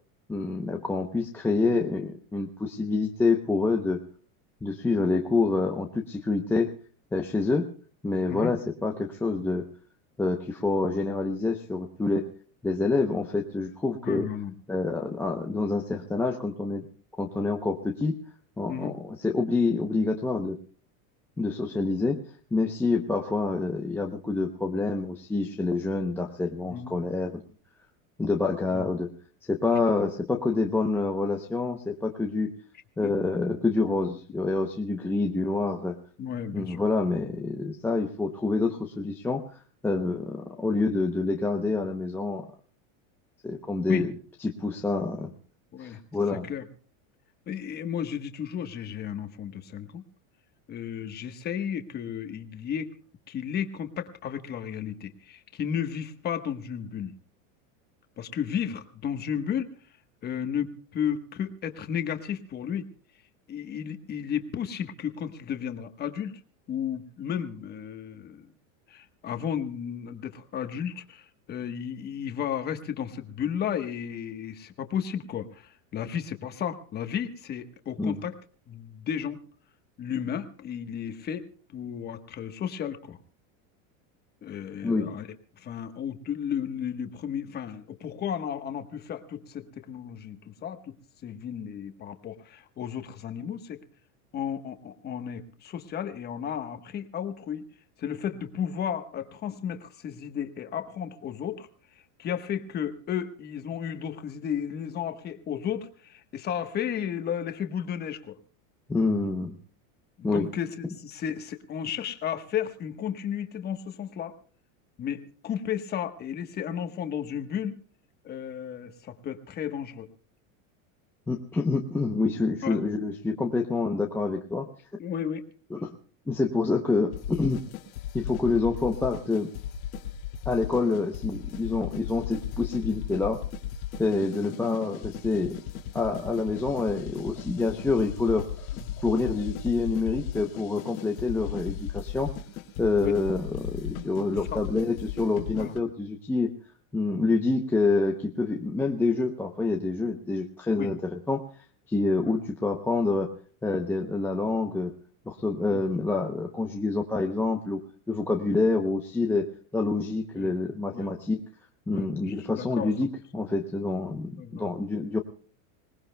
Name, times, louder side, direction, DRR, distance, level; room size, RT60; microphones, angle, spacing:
voice 1, 0.3-4.0 4.6-6.7 7.1-7.7 8.0-9.7 10.2-12.3 12.6-14.3 14.7-16.9 17.2-18.2 18.6-20.6 21.4-22.2 22.5-27.4 28.2-29.1 29.5-32.5 33.0-36.0 36.5-42.5 43.4-44.1 44.4-45.3 45.8-46.5 78.0-78.2 84.8-85.2 108.9-109.6 110.2-110.5 121.3-124.7 124.9-125.0 125.7-125.9 126.3-127.6 128.1-129.5 130.5-133.4 134.0-135.6 135.9-138.7 139.0-142.3 142.8-146.5 146.9-151.4 151.9-153.3 153.6-154.9 155.3-157.8 158.1-161.4 161.9-165.2, left 3 dB, 5° left, 1 dB, 0.7 m, -27 dB
voice 2, 14.0-14.5 18.7-19.0 26.7-27.0 28.7-28.9 33.0-33.1 36.2-36.8 43.9-44.0 45.7-46.0 46.4-46.7 47.5-50.0 50.7-52.9 53.3-57.1 58.2-59.7 60.2-62.9 63.5-66.4 66.7-68.5 68.9-78.4 78.7-79.4 80.0-83.2 84.4-85.3 85.6-91.0 91.2-93.8 94.3-97.6 98.0-101.7 102.2-108.4 110.2-114.3 115.0-117.8 118.2-120.1 122.6-122.8 125.0-125.4 143.0-143.1 144.5-144.6 145.5-145.7 150.8-150.9 155.7-155.8 160.3-160.5 160.9-161.1 161.9-162.9 164.4-164.7, left 8 dB, 25° left, 8 dB, 1.2 m, -33 dB
sound 1, 127.1-145.8, left 9 dB, 80° left, 2.4 m, -37 dB
26.0 x 18.5 x 2.2 m, 0.41 s
supercardioid pair, 160°, 41 cm